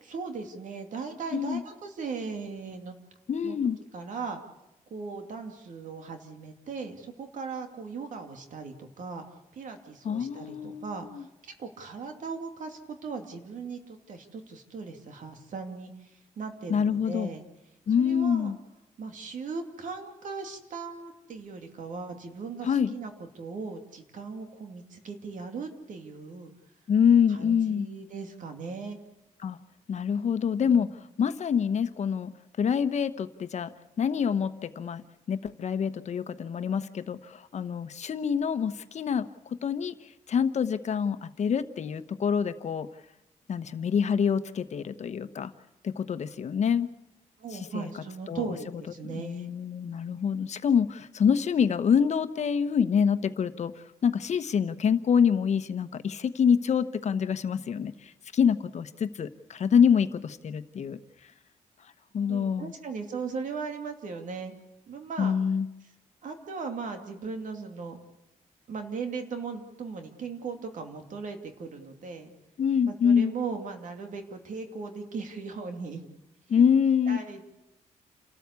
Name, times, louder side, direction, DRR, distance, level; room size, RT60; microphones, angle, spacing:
voice 1, 0.0-2.9 3.4-3.6 3.9-4.4 4.9-9.2 9.5-17.4 18.0-18.5 19.0-26.5 27.3-29.0 30.6-30.9 47.4-49.5 62.2-64.5 64.9-65.4 66.2-68.0 68.7-72.3 72.8-76.0 76.5-76.7 77.1-77.4, right 5 dB, 75° right, 5 dB, 2.7 m, -38 dB
voice 2, 3.3-3.8 10.0-11.2 16.7-17.3 17.9-18.6 22.6-22.9 26.9-27.9 29.4-29.6 29.9-30.9 31.2-32.3 32.6-33.7 34.0-35.0 35.3-39.3 39.6-40.0 40.3-42.9 43.5-45.5 45.8-46.9 47.5-47.9 48.3-48.5 49.0-53.7 54.0-61.0 62.1-62.7 65.2-65.7 72.6-73.3 76.5-77.2, left 7 dB, 60° left, 11 dB, 1.1 m, -26 dB
28.5 x 13.5 x 8.3 m, 0.95 s
cardioid pair, 100°, 13 cm